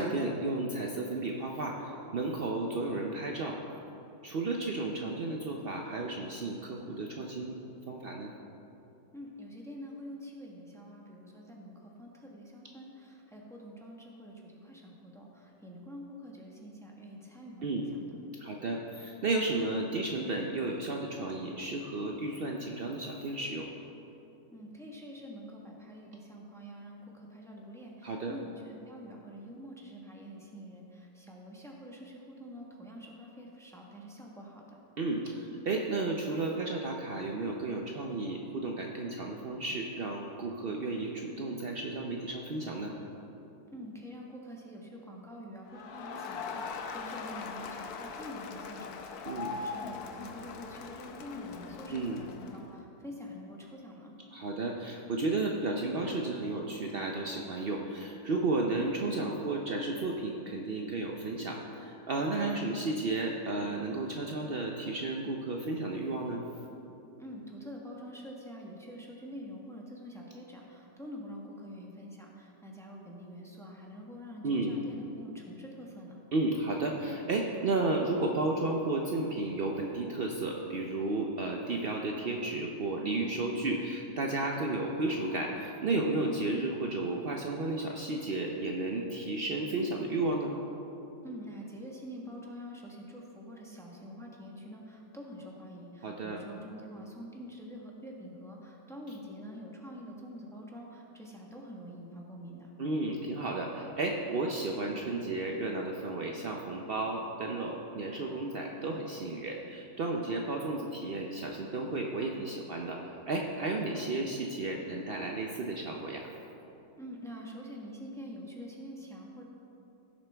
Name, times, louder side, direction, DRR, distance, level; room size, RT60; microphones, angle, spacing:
voice 1, 0.0-3.6 4.2-7.6 7.9-8.3 17.6-17.9 18.4-23.7 28.0-28.3 35.0-42.9 49.3-49.5 51.9-52.2 54.3-66.4 74.4-74.8 76.3-90.5 96.0-96.4 102.8-113.0 113.3-116.3, right 2 dB, 80° right, 0 dB, 0.5 m, -33 dB
voice 2, 9.1-18.2 24.5-34.8 43.7-54.1 67.2-76.2 91.2-102.7 117.0-119.4, equal, ahead, -2 dB, 0.9 m, -46 dB
Crowd, 45.7-52.7, left 5 dB, 70° left, 1.1 m, -41 dB
16.0 x 7.3 x 3.4 m, 3.0 s
omnidirectional pair, 1.9 m